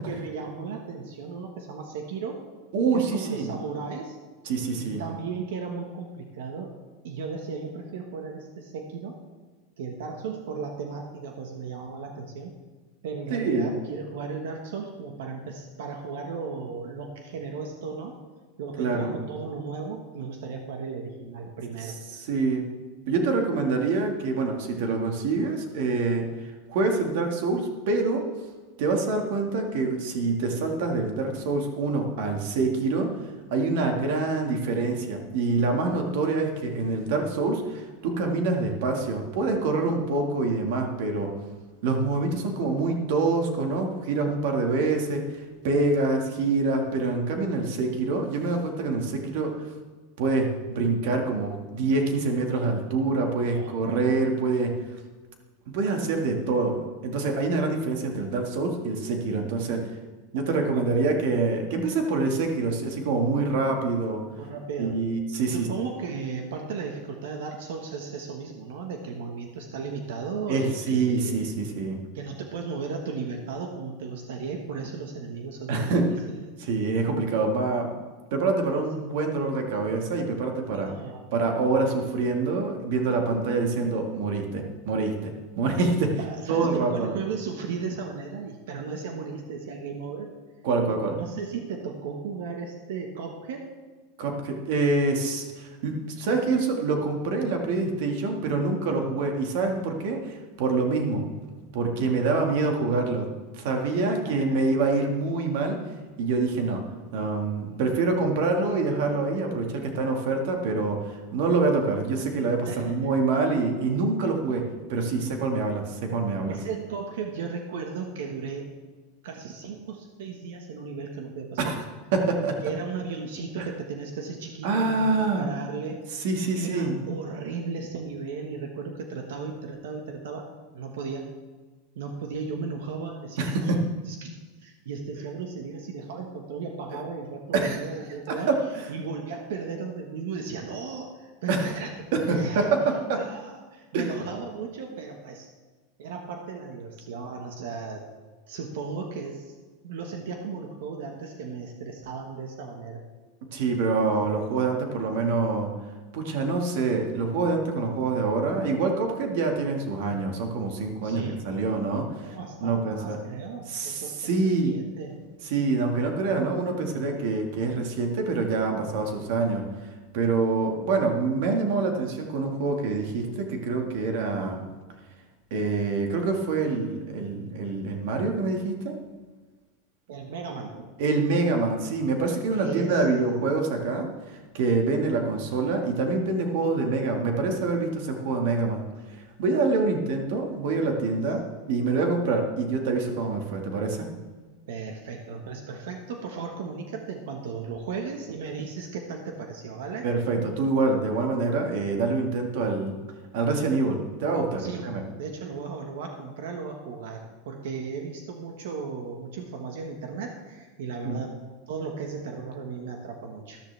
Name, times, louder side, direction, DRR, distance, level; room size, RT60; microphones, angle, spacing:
voice 1, 0.1-2.4 2.9-4.2 4.8-6.8 7.0-9.2 9.8-12.5 13.0-18.1 18.6-22.3 53.4-53.7 54.1-54.2 60.3-60.4 60.7-61.1 64.3-65.0 65.5-71.4 72.1-76.7 80.7-81.3 86.2-90.3 91.2-93.7 104.2-104.6 112.7-113.4 116.4-118.7 119.2-121.8 122.6-126.2 126.5-130.5 130.7-131.3 131.9-133.7 134.1-134.3 134.6-138.5 138.9-142.7 143.1-145.5 146.0-148.0 148.5-149.6 149.8-153.0 161.0-161.4 162.2-165.2 180.1-180.9 182.5-183.4 194.7-200.1 204.6-204.8 205.1-211.4 211.7-213.6, right 5 dB, 75° right, 3 dB, 1.4 m, -35 dB
voice 2, 2.7-3.5 4.5-5.0 13.3-13.8 18.8-19.1 21.8-22.7 23.1-26.3 26.7-28.3 28.8-33.2 33.5-41.3 41.8-49.7 50.2-54.8 55.7-59.9 60.3-64.2 64.8-65.7 70.5-72.0 75.7-76.1 76.6-77.9 78.3-80.9 81.3-86.2 86.5-87.1 90.6-91.2 94.2-101.3 101.7-105.8 106.2-106.8 107.1-116.6 121.6-121.8 122.1-122.6 123.6-123.7 124.6-125.5 126.2-127.1 133.4-133.8 137.5-137.8 138.3-138.9 141.5-141.7 142.1-143.2 143.9-144.1 153.5-155.7 156.1-162.4 162.6-163.2 163.7-164.8 165.4-169.7 170.1-174.7 175.5-179.0 181.0-188.8 189.1-191.4 191.7-194.1 200.0-203.0 203.3-205.0 211.0-211.2, right 3 dB, 55° right, 3 dB, 1.8 m, -26 dB
13.5 x 13.5 x 3.4 m, 1.3 s
supercardioid pair, 175°, 0 cm